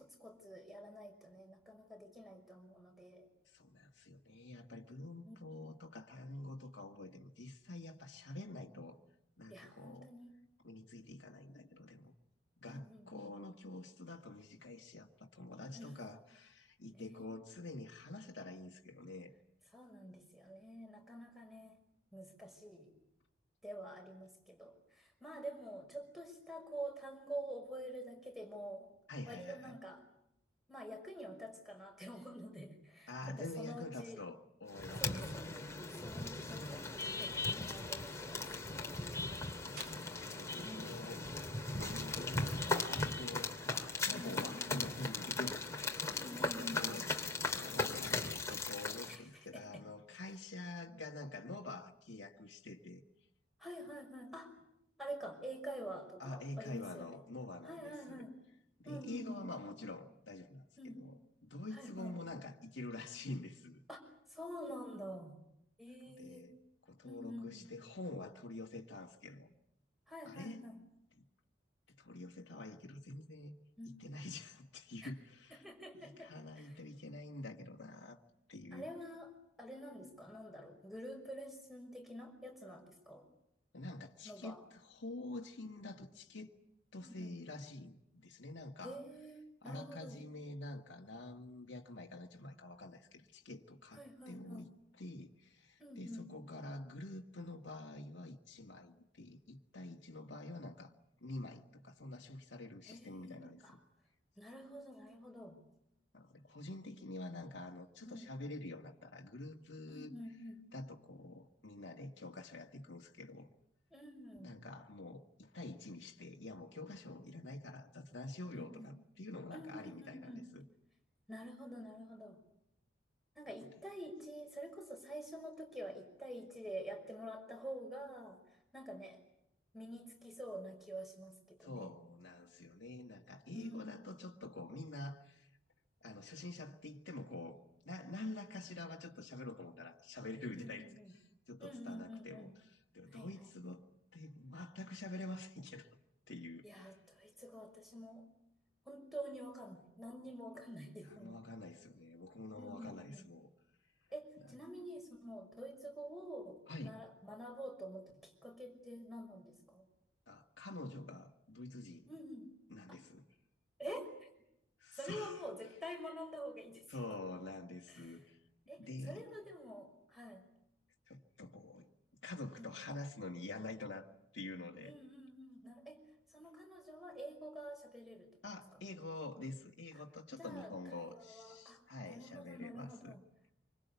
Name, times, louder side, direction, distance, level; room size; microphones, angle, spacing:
voice 1, 0.0-3.3 5.2-5.4 9.5-10.4 12.6-13.5 15.7-15.9 16.9-17.3 19.7-21.8 22.1-22.9 23.6-28.9 29.3-30.0 30.7-34.2 35.0-35.7 36.0-38.4 40.6-41.2 44.1-44.8 46.1-47.1 49.1-49.8 53.6-54.5 55.0-57.2 57.6-58.3 58.8-59.5 60.8-61.0 61.7-62.2 63.9-64.0 64.3-65.4 65.8-66.5 67.0-67.7 70.1-70.8 73.8-74.0 75.0-75.1 75.6-76.8 78.7-79.3 79.6-83.2 84.2-84.6 87.0-87.3 88.8-90.2 93.9-94.7 95.8-96.3 102.8-103.8 104.4-105.6 108.0-108.3 109.9-110.6 113.9-114.5 118.5-118.9 119.5-120.5 121.3-122.4 123.4-128.4 128.7-129.2 129.7-131.9 133.5-134.0 140.5-141.1 141.6-142.5 143.1-143.3 146.6-148.3 148.9-151.4 152.6-153.2 154.1-159.8 162.1-162.5 162.9-163.0 163.8-164.3 165.0-167.2 167.9-168.2 168.7-170.4 172.6-172.7 174.8-176.0 176.3-178.3 178.7-178.8 180.3-180.7 181.0-183.2, equal, ahead, 5.7 m, -48 dB
voice 2, 3.5-9.0 9.4-10.1 10.6-12.1 12.6-19.3 29.1-29.7 33.1-35.2 39.3-41.2 41.8-46.0 46.6-47.1 47.5-53.0 56.2-57.8 58.1-58.2 58.8-63.8 66.0-66.5 66.8-69.5 70.3-70.6 71.2-71.3 72.0-73.5 73.8-75.6 76.0-78.2 78.5-78.9 83.7-86.5 86.9-89.0 89.6-100.9 101.2-103.8 106.1-110.2 110.7-113.5 114.4-120.6 131.6-135.5 136.0-137.6 137.9-143.8 144.1-145.9 146.3-147.0 151.0-153.5 156.7-157.0 160.3-162.1 162.7-163.2 164.8-165.4 166.9-168.4 168.8-169.2 171.1-171.9 172.2-174.1 174.3-174.9 178.4-183.2, left 2 dB, 75° left, 2.1 m, -48 dB
sound 1, 34.7-49.2, left 3 dB, 15° left, 2.6 m, -38 dB
sound 2, 36.9-41.2 41.4-43.5, right 2 dB, 55° right, 3.6 m, -55 dB
26.5 x 26.0 x 8.3 m
head